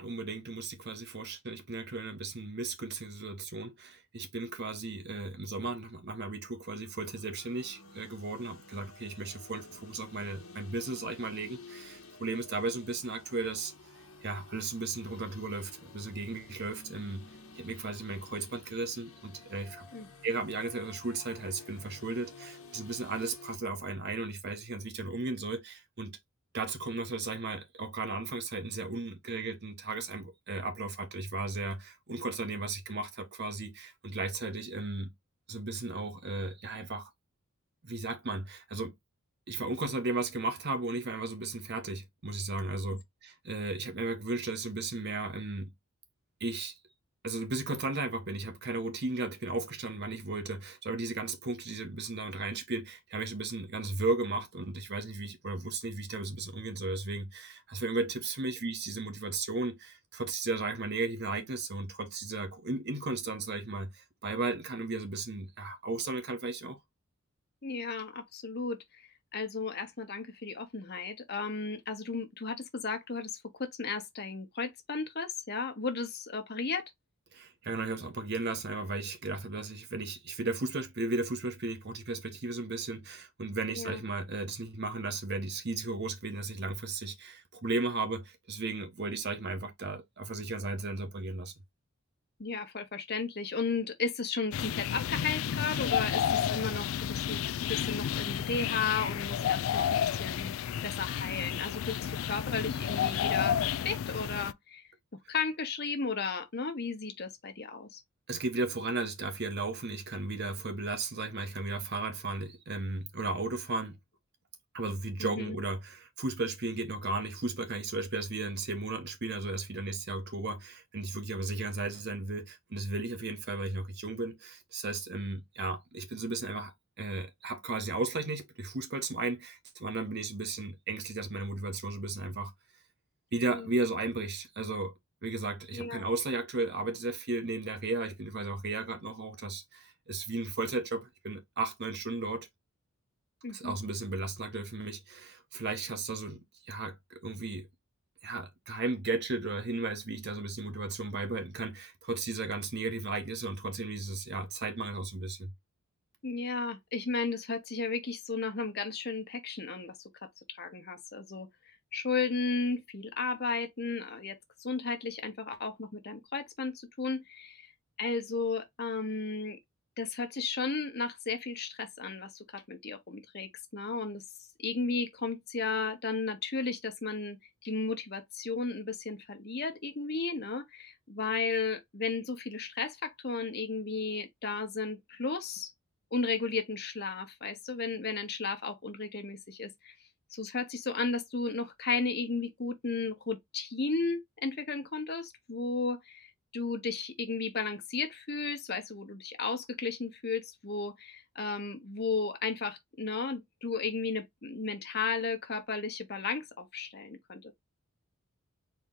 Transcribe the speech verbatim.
Unbedingt, du musst dir quasi vorstellen, ich bin aktuell in 'ner bisschen missgünstigen Situation. Ich bin quasi, äh, im Sommer nach nach meinem Abitur quasi Vollzeit selbstständig, äh, geworden, habe gesagt: „Okay, ich möchte vollen Fokus auf meine mein Business, sage ich mal, legen.“ Problem ist dabei so ein bisschen aktuell, dass, ja, alles so ein bisschen drunter und drüber läuft, ein bisschen gegen mich läuft. Ähm, ich habe mir quasi mein Kreuzband gerissen und, äh, ich habe Mhm. Lehrer hat mich angezeigt aus der Schulzeit, heißt, ich bin verschuldet. So ein bisschen alles prasselt auf einen ein und ich weiß nicht ganz, wie ich damit umgehen soll. Und dazu kommt noch, dass, sage ich mal, auch gerade in der Anfangszeit 'n sehr ungeregelten Tagesablauf äh, Ablauf hatte. Ich war sehr unkonzentriert in dem, was ich gemacht habe quasi und gleichzeitig, ähm, so ein bisschen auch, äh, ja, einfach, wie sagt man? Also, ich war unkonzentriert in dem, was ich gemacht habe und ich war einfach so ein bisschen fertig, muss ich sagen. Also, äh, ich habe mir einfach gewünscht, dass ich so ein bisschen mehr, ähm ich also, so 'n bisschen konstanter einfach bin. Ich habe keine Routinen gehabt, ich bin aufgestanden, wann ich wollte. So, aber diese ganzen Punkte, die so 'n bisschen damit reinspielen, die haben mich so 'n bisschen ganz wirr gemacht und ich weiß nicht, wie ich oder wusste nicht, wie ich damit so 'n bisschen umgehen soll. Deswegen, hast du irgendwelche Tipps für mich, wie ich diese Motivation trotz dieser, sage ich mal, negativen Ereignisse und trotz dieser Ko In Inkonstanz, sage ich mal, beibehalten kann und wieder so 'n bisschen, ja, aussammeln kann vielleicht auch? Ja, absolut. Also erstmal danke für die Offenheit. Ähm, also du du hattest gesagt, du hattest vor Kurzem erst deinen Kreuzbandriss, ja? Wurde es operiert? Ja, genau, ich habe es operieren lassen, einfach weil ich gedacht habe, dass ich, wenn ich ich will ja Fußball spielen will wieder Fußball spielen, ich brauche die Perspektive so 'n bisschen. Und wenn ich, sage ich Ja. mal, äh, das nicht machen lasse, wäre das Risiko groß gewesen, dass ich langfristig Probleme habe. Deswegen wollte ich, sage ich mal, einfach da auf der sicheren Seite dann operieren lassen. Ja, voll verständlich. Und ist es schon komplett abgeheilt gerade oder ist es immer noch so bisschen bisschen noch in Reha und muss erst noch ein bisschen besser heilen? Also, bist du körperlich irgendwie wieder fit oder noch krankgeschrieben oder, ne, wie sieht das bei dir aus? Es geht wieder voran, also ich darf wieder laufen, ich kann wieder voll belasten, sage ich mal, ich kann wieder Fahrrad fahren, ähm, oder Auto fahren. Aber so wie Joggen Mhm. oder Fußball spielen geht noch gar nicht. Fußball kann ich zum Beispiel erst wieder in zehn Monaten spielen, also erst wieder nächstes Jahr Oktober, wenn ich wirklich auf der sicheren Seite sein will. Und das will ich auf jeden Fall, weil ich noch recht jung bin. Das heißt, ähm, ja, ich bin so ein bisschen einfach äh, habe quasi den Ausgleich nicht durch Fußball zum einen. Zum anderen bin ich so ein bisschen ängstlich, dass meine Motivation so ein bisschen einfach wieder Mhm. wieder so einbricht. Also, wie gesagt, ich habe keinen Ja. Ausgleich aktuell, arbeite sehr viel neben der Reha. Ich bin quasi auch Reha grad noch auch. Das ist wie 'n Vollzeitjob. Ich bin acht, neun Stunden dort. Ist auch Mhm. so 'n bisschen belastend aktuell für mich. Vielleicht hast du da so, ja, irgendwie, ja, Geheim-Gadget oder Hinweis, wie ich da so 'n bisschen die Motivation beibehalten kann, trotz dieser ganz negativen Ereignisse und trotzdem dieses, ja, Zeitmangels auch so 'n bisschen. Ja, ich meine, das hört sich ja wirklich so nach 'nem ganz schönen Päckchen an, was du grad zu tragen hast. Also, Schulden, viel arbeiten, äh, jetzt gesundheitlich einfach auch noch mit deinem Kreuzband zu tun. Also, ähm, das hört sich schon nach sehr viel Stress an, was du grad mit dir rumträgst, ne? Und es irgendwie kommt's ja dann natürlich, dass man die Motivation 'n bisschen verliert irgendwie, ne? Weil wenn so viele Stressfaktoren irgendwie da sind plus unregulierten Schlaf, weißt du, wenn wenn dein Schlaf auch unregelmäßig ist. So, es hört sich so an, dass du noch keine irgendwie guten Routinen entwickeln konntest, wo du dich irgendwie balanciert fühlst, weißt du, wo du dich ausgeglichen fühlst, wo ähm, wo einfach, ne, du irgendwie 'ne mentale, körperliche Balance aufstellen könntest.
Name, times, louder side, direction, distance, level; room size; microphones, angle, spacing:
voice 1, 0.0-13.7 14.2-17.2 17.5-19.9 20.2-26.2 26.5-35.1 35.5-37.1 37.8-38.9 39.5-45.7 46.4-46.7 47.2-66.8 77.3-91.5 108.3-113.9 114.7-126.7 127.0-132.5 133.3-134.9 135.2-142.5 143.5-147.7 148.2-155.5, right 3 dB, 50° right, 0.9 m, -35 dB
sound 1, 6.6-23.6, left 3 dB, 90° left, 1.3 m, -53 dB
voice 2, 67.6-68.8 69.3-76.9 83.7-84.0 92.4-104.9 105.3-108.0 115.2-115.6 133.5-133.7 135.7-136.0 143.4-143.8 156.2-160.0 160.2-161.5 161.9-167.7 168.0-169.6 170.0-174.2 174.6-177.4 177.6-185.7 186.1-189.9 190.3-207.5, left 4 dB, 50° left, 1.1 m, -34 dB
sound 2, 94.5-104.5, left 9 dB, 70° left, 0.3 m, -31 dB
4.4 x 2.8 x 3.7 m
head